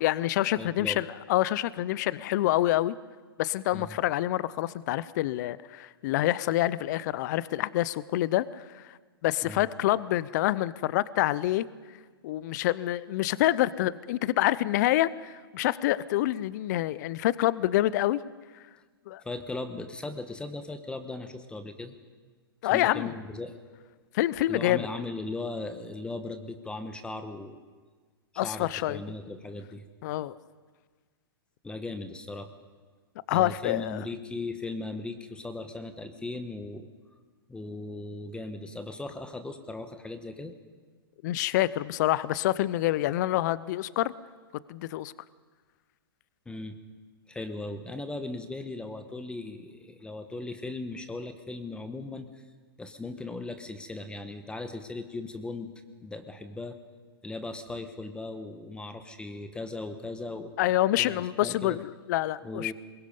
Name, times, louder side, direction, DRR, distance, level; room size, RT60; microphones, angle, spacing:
voice 1, 0.0-2.9 3.4-9.0 9.2-11.6 12.2-18.2 19.1-19.2 22.6-23.1 24.1-24.9 28.4-29.0 30.0-30.3 33.3-34.0 41.2-44.1 44.7-45.1 60.6-62.7, left 15 dB, 50° left, 19 dB, 0.6 m, -27 dB
voice 2, 0.6-1.0 3.7-4.0 9.4-9.7 19.2-21.9 22.7-23.6 24.5-27.6 28.4-29.8 31.6-32.5 33.3-36.9 37.5-40.5 46.5-46.8 47.3-52.4 52.8-55.7 56.0-56.8 57.2-60.5 61.0-61.8 62.4-62.7, left 2 dB, 10° left, 9 dB, 1.1 m, -38 dB
23.0 x 21.5 x 5.4 m, 1.4 s
hypercardioid pair, 125°, 12 cm